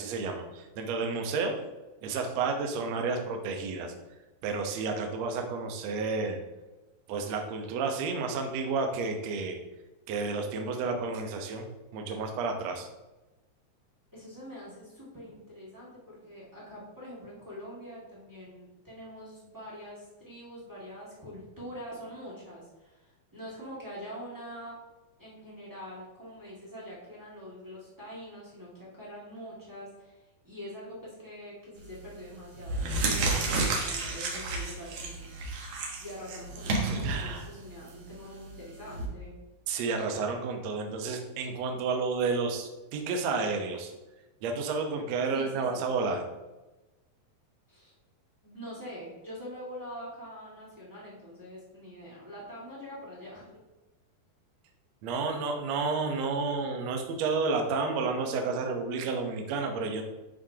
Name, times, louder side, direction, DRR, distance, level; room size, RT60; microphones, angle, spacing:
voice 1, 0.0-1.6 2.0-3.9 4.4-6.4 7.1-9.6 10.1-11.7 11.9-12.9 36.8-37.5 39.7-43.9 44.4-46.2 55.0-60.0, right 4 dB, 85° right, 4 dB, 1.5 m, -31 dB
voice 2, 14.1-24.7 25.2-35.3 36.0-39.4 45.3-45.8 47.7-47.9 48.4-53.6, equal, 30° right, -7 dB, 0.3 m, -44 dB
sound 1, 31.8-32.1 32.6-39.1, right 3 dB, 65° right, 2.5 m, -31 dB
11.0 x 5.2 x 2.8 m, 1.1 s
omnidirectional pair, 4.5 m